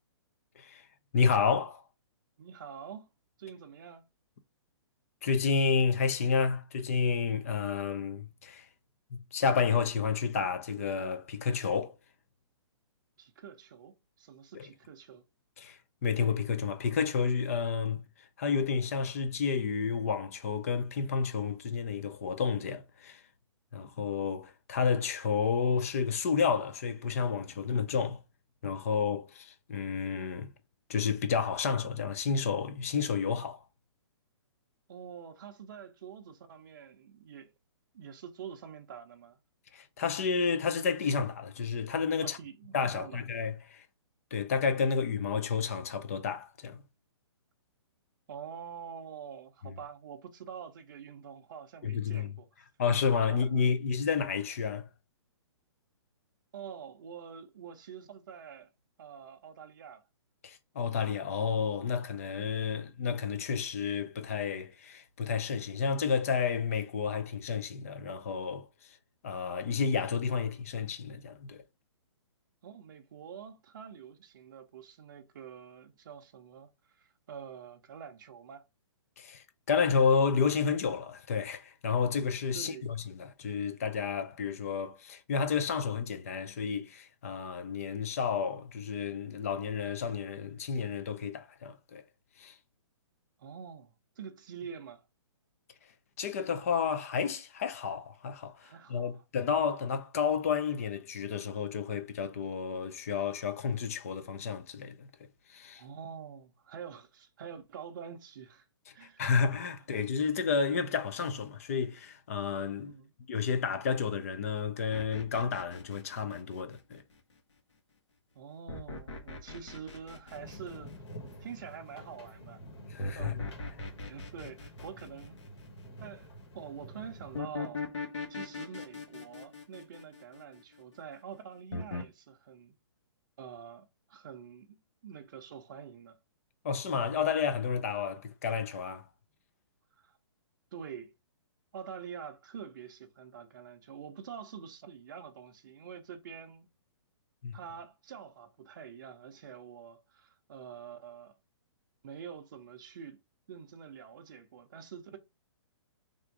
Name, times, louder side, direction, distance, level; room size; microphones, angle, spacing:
voice 1, 0.6-0.9 1.1-1.8 5.2-8.7 9.1-12.0 14.5-14.7 15.6-18.0 18.4-23.2 23.7-28.2 28.6-30.5 30.9-33.6 39.7-42.4 42.7-43.8 44.3-46.8 49.6-49.7 51.8-52.3 52.8-54.9 60.4-69.0 69.2-71.6 79.2-92.0 92.4-92.6 96.2-105.1 105.5-105.8 109.0-112.9 113.3-117.0 122.9-123.5 136.6-139.0 147.4-147.6, left 6 dB, 30° left, 0.4 m, -31 dB
voice 2, 2.4-3.1 3.4-4.0 13.2-15.3 34.9-37.5 37.9-39.4 42.2-43.2 48.3-52.7 53.3-53.7 56.5-58.7 59.0-60.0 62.6-63.0 72.6-76.7 77.0-78.6 82.5-82.9 93.4-95.1 98.6-99.2 105.8-108.6 108.9-109.2 111.2-111.4 112.9-113.1 118.3-120.9 121.4-122.6 123.2-123.6 124.1-125.4 126.0-127.8 128.3-132.8 133.4-136.2 140.0-140.2 140.7-141.1 141.7-146.7 147.5-151.3 152.0-153.2 153.5-155.2, right 7 dB, 40° right, 0.6 m, -46 dB
sound 1, 114.9-117.1 118.7-121.3 123.0-125.8 127.3-130.8 131.7-132.1, left 3 dB, 80° left, 1.2 m, -40 dB
sound 2, 120.3-127.4, equal, 60° left, 1.5 m, -48 dB
3.6 x 2.6 x 4.6 m
hypercardioid pair, 170°, 15 cm